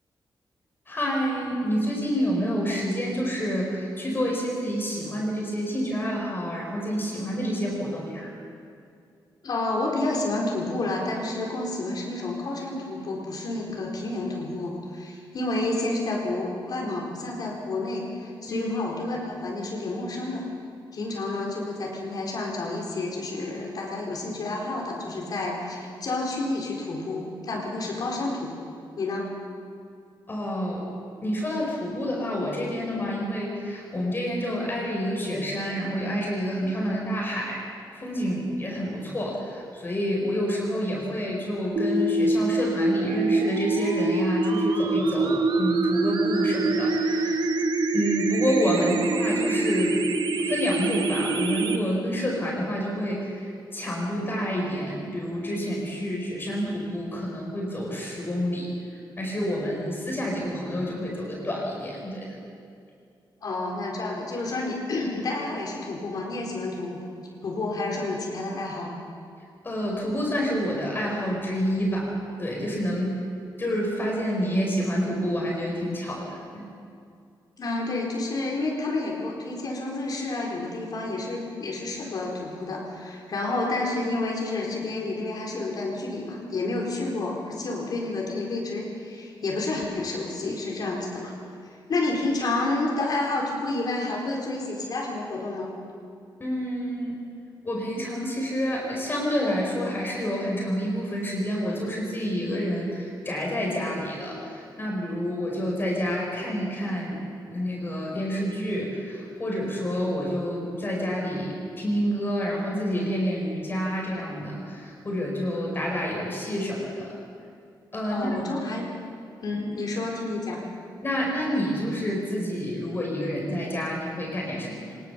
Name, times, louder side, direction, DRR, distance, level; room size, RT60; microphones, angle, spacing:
voice 1, 0.9-8.3 18.5-18.7 30.3-30.9 31.2-37.6 37.9-47.4 47.9-50.0 50.4-58.7 59.2-62.3 69.6-72.1 72.4-73.1 73.6-76.6 96.4-97.2 97.6-117.2 117.9-118.3 119.5-119.6 121.0-125.0, equal, 25° left, -2 dB, 4.9 m, -28 dB
voice 2, 9.4-20.4 20.9-28.7 29.0-29.3 63.4-67.0 67.4-68.9 77.6-91.3 91.6-95.7 118.1-118.9 119.4-120.6, left 2 dB, 55° left, -2 dB, 4.4 m, -30 dB
sound 1, 41.8-51.8, right 2 dB, 65° right, 1.7 m, -25 dB
23.5 x 20.0 x 7.0 m, 2.3 s
wide cardioid pair, 150°, 8 cm